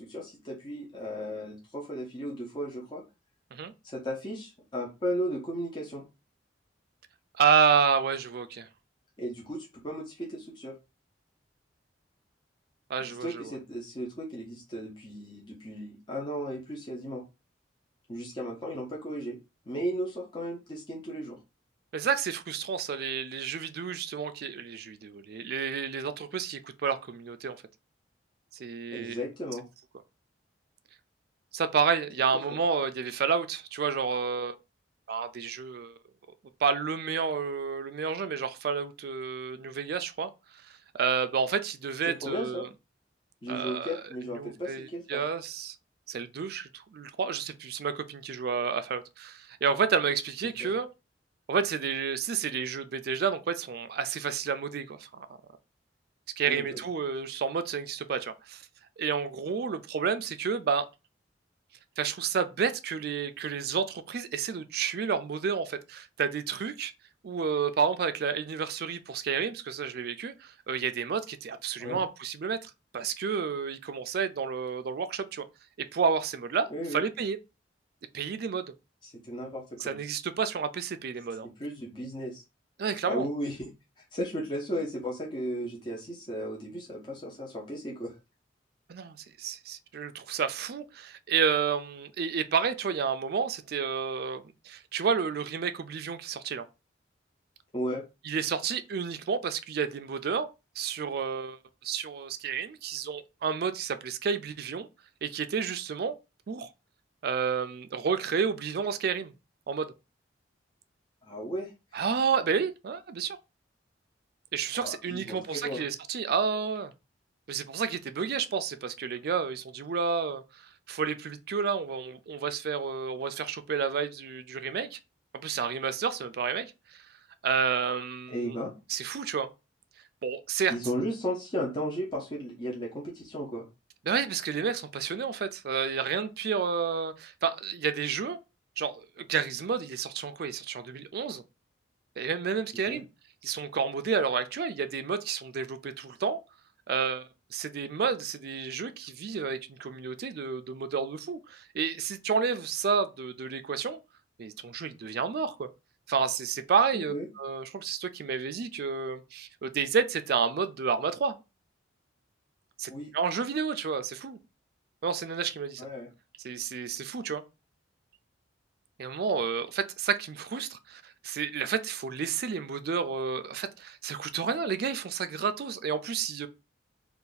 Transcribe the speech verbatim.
structure, si tu appuies trois fois d'affilée ou deux fois, je crois, Mmh ça t'affiche un panneau de communication. Ah ouais, je vois, OK. Et du coup, tu peux pas modifier tes structures. Ah, je vois, Dis-toi je que vois. c'est ce truc, il existe depuis, depuis un an et plus quasiment. Jusqu'à maintenant, ils l'ont pas corrigé. Mais ils nous sortent quand même des skins tous les jours. Mais c'est ça que c'est frustrant ça, les les jeux vidéo justement qui les jeux vidéo, les les les entreprises qui écoutent pas leur communauté en fait. C'est c'est Exactement. fou quoi. Ça pareil, il y a Tout un à fait. moment, heu, il y avait Fallout, tu vois? Genre, heu, un des jeux, heu, pas le meilleur, heu, le meilleur jeu, mais genre Fallout, heu, New Vegas, je crois. Heu, bah, en fait, il devait C'est être, combien heu ça? J'ai joué au quatre, mais heu, je me New rappelle pas c'est quel ça. Vegas, c'est le deux, je le trois, je sais plus, c'est ma copine qui joue à à Fallout et en fait, elle m'a expliqué OK. que, en fait, c'est des tu sais, c'est des jeux de Bethesda, donc en fait, ils sont assez faciles à modder, quoi. Enfin, Oui, Skyrim et bah oui. tout, heu, sans mod, ça n'existe pas, tu vois? Et en gros, le problème, c'est que, ben, enfin, je trouve ça bête que les que les entreprises essaient de tuer leurs modeurs, en fait. Tu as des trucs où, heu, par exemple, avec la Anniversary pour Skyrim, parce que ça, je l'ai vécu, heu, il y a des mods qui étaient absolument Ouais. impossibles à mettre parce que, heu, ils commençaient à être dans le dans le workshop, tu vois? Et pour avoir ces mods-là, Oui, fallait oui. payer et payer des mods. C'était n'importe Ça quoi. n'existe pas sur un P C, payer des mods, C'est hein. plus du business. Ouais, Ah clairement. oui, oui. Ça, je peux te l'assurer. C'est pour ça que G T A six, heu, au début, ça va pas sortir sur P C, quoi. Ah non, c'est c'est c'est je trouve ça fou et hem et et pareil, tu vois, il y a un moment, c'était, heu, tu vois, le le remake Oblivion qui est sorti là? Ouais. Il est sorti uniquement parce qu'il y a des modeurs sur, heu, sur, heu, Skyrim qui ont un mode qui s'appelait Skyblivion et qui était justement pour, hem, recréer Oblivion dans Skyrim, en mode. Ah ouais? Ah ouais, oui, ouais, ouais, bien sûr et je suis sûr que c'est Ah, ils vont uniquement pour très ça qu'il est loin. sorti. Ah ouais, ouais, ouais. Mais c'est pour ça qu'il était buggé, je pense. C'est parce que les gars, heu, ils se sont dit: «Ouh là, faut aller plus vite qu'eux là, on va on on va se faire, heu, on va se faire choper la vibe du du remake». En plus, c'est un remaster, c'est même pas un remake. Eh Hem, ben, c'est fou, tu vois? Bon, ils certes, ont juste senti un danger parce qu'il y a de la compétition, quoi. bah, oui, parce que les mecs sont passionnés, en fait. Il y a rien de pire, heu, enfin, il y a des jeux, genre, Garry's Mod, il est sorti en quoi? Il est sorti en deux mille onze et même même Skyrim, OK. ils sont encore modés à l'heure actuelle. Il y a des mods qui sont développés tout le temps. Heu, c'est des mods, c'est des jeux qui vivent avec une communauté de de modeurs de fou et si tu enlèves ça de de l'équation, mais ton jeu, il devient mort, quoi. Enfin, c'est c'est pareil, Oui, heu, oui. je crois que c'est toi qui m'avais dit que, heu, D Z, c'était un mode de Arma trois. C'est Oui. un jeu vidéo, tu vois? C'est fou. Non, c'est Nanache qui m'a dit Ouais, ça. ouais. C'est c'est c'est fou, tu vois? Et à un moment, heu, en fait, ça qui me frustre, c'est en fait, il faut laisser les modeurs, heu, en fait, ça coûte rien, les gars, ils font ça gratos et en plus, ils,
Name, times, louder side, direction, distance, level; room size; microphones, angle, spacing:
voice 1, 0.0-3.0 3.8-6.0 9.2-10.8 13.0-17.2 18.1-19.4 19.7-21.4 28.9-29.6 32.3-32.4 42.0-42.7 43.4-45.2 50.6-50.7 56.5-56.8 71.8-72.0 76.7-77.0 79.0-79.9 81.4-82.4 83.0-83.7 84.1-88.1 97.7-98.0 111.2-111.7 114.7-115.9 128.3-128.7 130.7-133.7 142.9-143.0 156.9-157.3 162.9-163.1 165.8-166.1, equal, 25° left, 0.7 m, -35 dB
voice 2, 7.4-8.7 12.9-13.5 21.9-27.6 28.6-29.2 31.5-34.6 35.1-35.9 36.6-40.3 40.9-42.7 43.5-44.0 44.4-45.8 46.1-50.9 51.5-55.3 56.4-58.6 59.0-60.9 62.0-66.9 67.2-75.5 75.9-77.4 78.1-78.6 79.8-81.5 82.8-83.3 88.9-96.6 98.3-100.5 100.8-104.9 105.2-106.2 106.5-106.7 107.2-109.3 109.7-109.9 111.9-113.4 114.5-116.9 117.5-120.4 120.9-125.0 125.3-126.7 127.4-128.6 128.9-129.5 130.2-130.7 134.1-138.4 138.8-141.4 142.2-143.1 143.4-146.4 146.9-154.0 154.4-155.7 156.1-161.4 162.8-164.4 165.0-165.9 166.4-167.4 169.0-176.5, right 6 dB, 60° right, 0.4 m, -30 dB
2.6 x 2.4 x 3.8 m
head